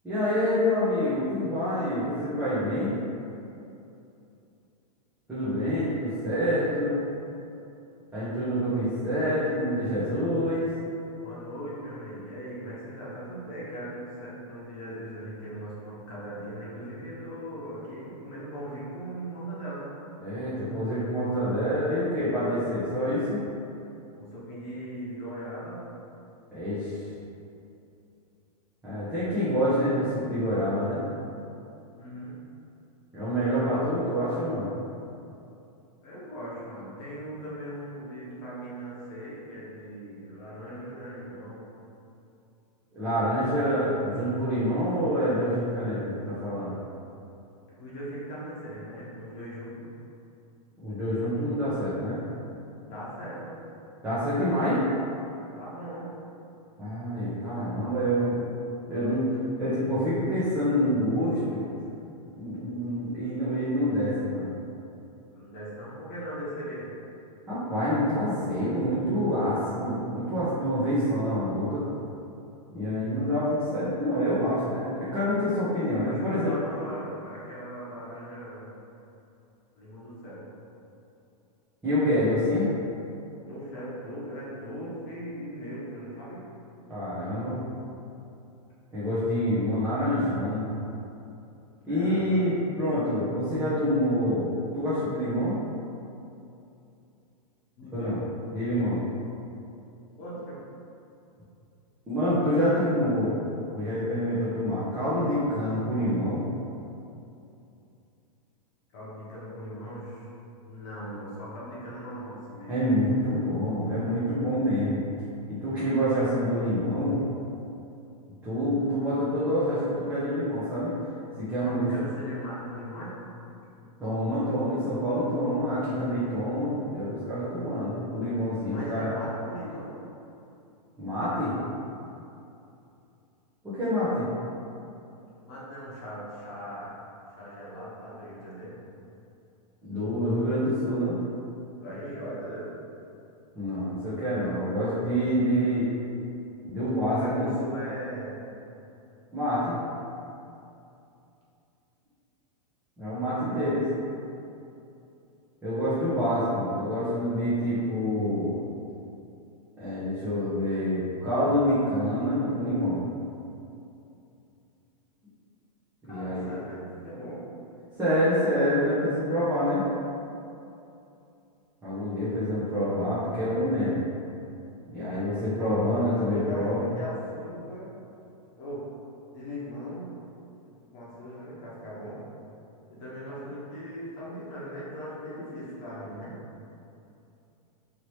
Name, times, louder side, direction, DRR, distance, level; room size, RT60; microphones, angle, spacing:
voice 1, 0.0-3.0 5.3-7.0 8.1-10.7 20.2-23.4 26.5-27.0 28.8-31.0 33.1-34.7 42.9-46.7 50.8-52.2 54.0-54.8 56.8-58.4 58.9-61.7 62.3-64.5 67.5-71.8 72.7-76.5 81.8-82.7 86.9-87.6 88.9-90.7 91.9-95.6 97.9-98.2 98.5-99.0 102.1-103.3 103.7-106.4 112.7-115.0 115.5-117.2 118.4-120.9 121.4-121.9 124.0-129.1 131.0-131.5 133.6-134.3 139.8-141.2 143.5-145.9 146.6-147.6 149.3-149.8 153.0-153.9 155.6-158.6 159.8-163.0 166.0-166.5 168.0-169.8 171.8-174.0 174.9-176.8, equal, 10° right, -13 dB, 0.6 m, -27 dB
voice 2, 11.2-19.9 24.1-25.8 31.9-32.4 36.0-41.6 47.8-49.9 52.8-53.6 55.5-56.1 65.3-66.9 76.0-78.7 79.8-80.4 83.5-86.5 91.9-92.6 97.8-98.2 100.2-100.6 108.9-110.3 110.6-112.7 121.5-123.1 128.6-130.0 135.4-136.9 137.4-138.7 141.8-142.7 147.0-148.4 153.4-153.6 166.1-167.4 176.3-177.9 178.6-178.8 179.3-180.1 180.6-182.2 182.9-186.3, equal, 40° left, -7 dB, 0.9 m, -39 dB
2.9 x 2.8 x 3.1 m, 2.7 s
hypercardioid pair, 150°, 21 cm